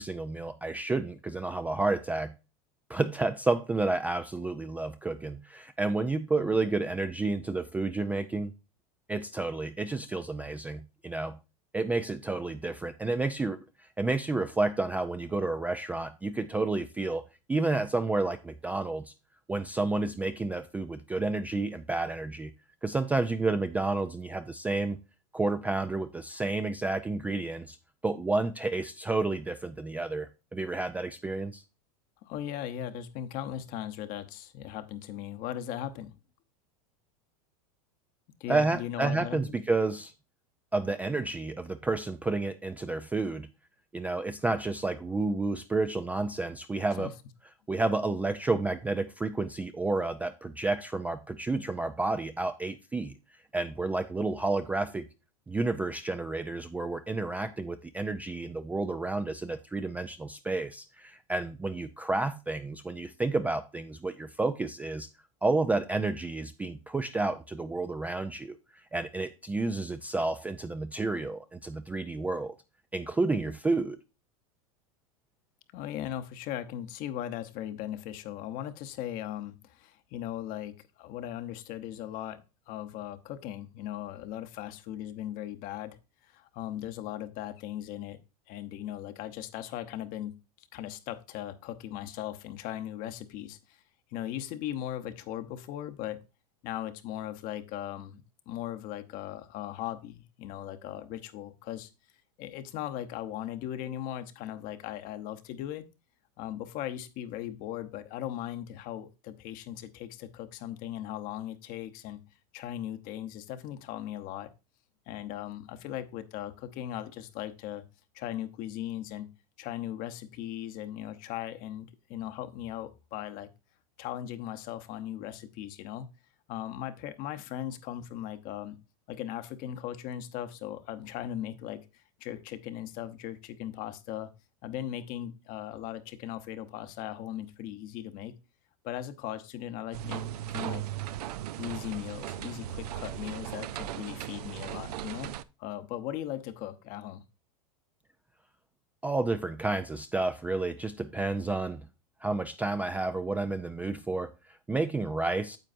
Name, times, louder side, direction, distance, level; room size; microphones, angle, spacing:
voice 1, 0.0-2.4 2.9-8.5 9.1-11.4 11.7-13.6 14.0-17.2 17.5-19.1 19.5-22.5 22.8-25.0 25.3-27.8 28.0-31.6 38.5-40.1 40.7-43.5 43.9-47.1 47.7-53.1 53.5-55.1 55.5-65.1 65.4-68.6 68.9-72.5 72.9-74.0 149.0-151.9 152.2-155.6, right 3 dB, 10° right, 0.3 m, -30 dB
voice 2, 32.2-36.1 38.4-39.6 47.0-47.1 75.7-86.0 86.3-88.2 88.5-90.3 90.7-93.8 94.1-96.2 96.6-101.9 102.4-105.8 106.4-112.2 112.5-114.5 115.1-117.8 118.1-119.3 119.6-123.5 124.0-126.1 126.5-128.8 129.1-134.3 134.6-138.3 138.8-140.8 141.6-147.2, left 12 dB, 45° left, 0.9 m, -38 dB
sound 1, 139.9-145.4, right 12 dB, 80° right, 0.5 m, -37 dB
9.2 x 7.4 x 2.6 m
supercardioid pair, 125°, 20 cm